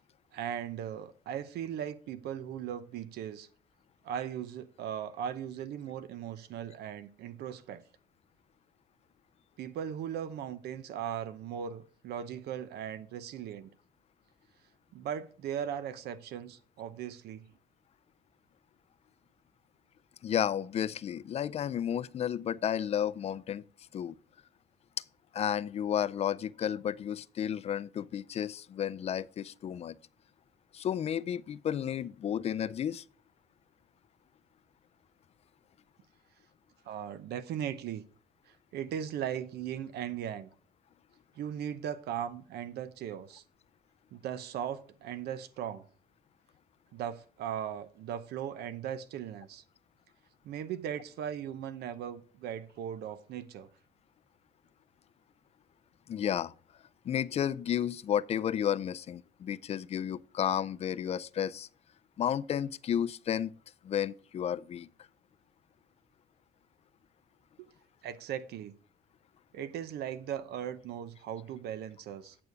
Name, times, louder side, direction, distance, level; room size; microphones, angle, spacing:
voice 1, 0.3-3.5 4.0-7.8 9.6-13.7 14.9-17.5 36.8-38.1 38.5-40.5 41.3-43.4 44.1-45.9 46.9-49.6 50.4-53.7 67.6-67.7 68.0-68.7 69.5-72.4, right 9 dB, 75° right, 0.8 m, -38 dB
voice 2, 20.2-23.6 23.9-24.2 25.3-30.0 30.7-33.0 56.1-56.5 57.0-61.7 62.2-63.5 63.8-64.9, left 9 dB, 40° left, 0.4 m, -32 dB
8.8 x 6.9 x 4.7 m
cardioid pair, 110°, 17 cm